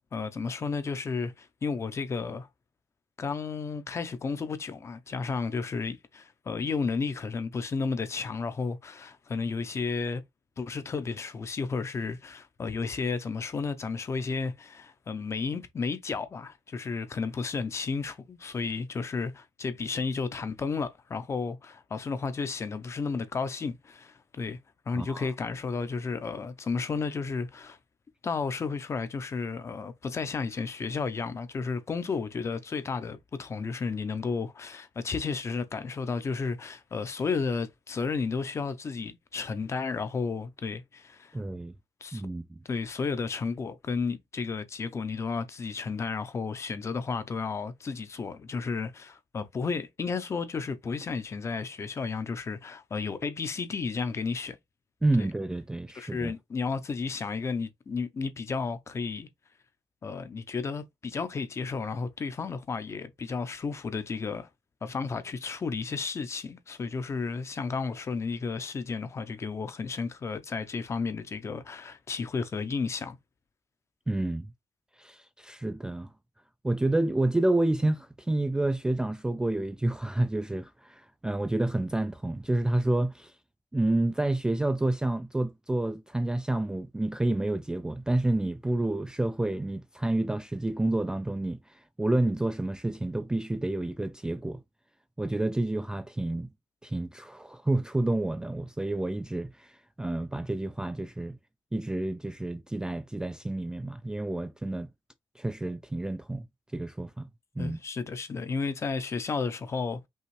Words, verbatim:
呃，怎么说呢？就是因为我这个刚开始工作不久嘛，加上就是呃业务能力可能不是那么的强，然后可能有一些不是特别熟悉，或者是呃有一些怎么说呢？咱们说一些呃美美角吧，就是可能不是很清楚，所以就是这笔生意就谈崩了。然后老实的话，就显得不是那么的高兴。对，然后你就可以感受到，就是呃，怎么说呢，就是到社会出来，就是呃，不再像以前学校一样吧。就是工作，我觉得最大的不同就是你能够呃切切实实的感受到，就是呃所有的责任你都需要自己承担，然后对对，嗯，对所有的成果跟你这个结果你都要自己承担，然后选择的话都要自己做，就是呃不会，应该说就是不会像以前在学校一样，就是呃有 A B C D 这样给你选。嗯，对，对对对，就是的，是你要自己想一个你你你比较可以，呃，你觉得比较可以接受，然后对方的话也比较舒服的这个呃方法去处理一些事情。所以就是像刚刚我说的一个事件的话，就给我很深刻在这方面的这个体会和印象。嗯。是的，我觉得，我记得我以前和听一个学长说过有一句话，就是，嗯，我觉得很赞同，就是他说，嗯，在学校做项做做参加项目，你可以没有结果，但是你步入社会，你参与到实际工作当中，你无论你做什么事情，都必须得有一个结果。我觉得这句话挺挺触触动我的，我所以我一直，嗯、把这句话就是一直就是记在记在心里面嘛，因为我真的确实挺认同这个说法。嗯，嗯是的，是的，因为在学校的时候。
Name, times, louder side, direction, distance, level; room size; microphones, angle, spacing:
voice 1, 0.1-2.5 3.2-10.2 10.6-24.6 24.9-27.8 28.2-41.4 42.0-42.2 42.7-54.6 56.0-59.3 60.0-64.5 64.8-73.2 107.6-110.1, left 4 dB, 30° left, 0.7 m, -33 dB
voice 2, 24.9-25.3 41.3-41.7 42.1-42.6 55.0-56.3 74.1-74.5 75.0-76.1 76.6-83.4 83.7-94.6 95.2-96.5 96.8-101.4 101.7-104.9 105.4-106.5 106.7-107.3 107.6-107.8, right 2 dB, 10° right, 0.3 m, -29 dB
5.5 x 3.0 x 3.2 m
cardioid pair, 145°, 9 cm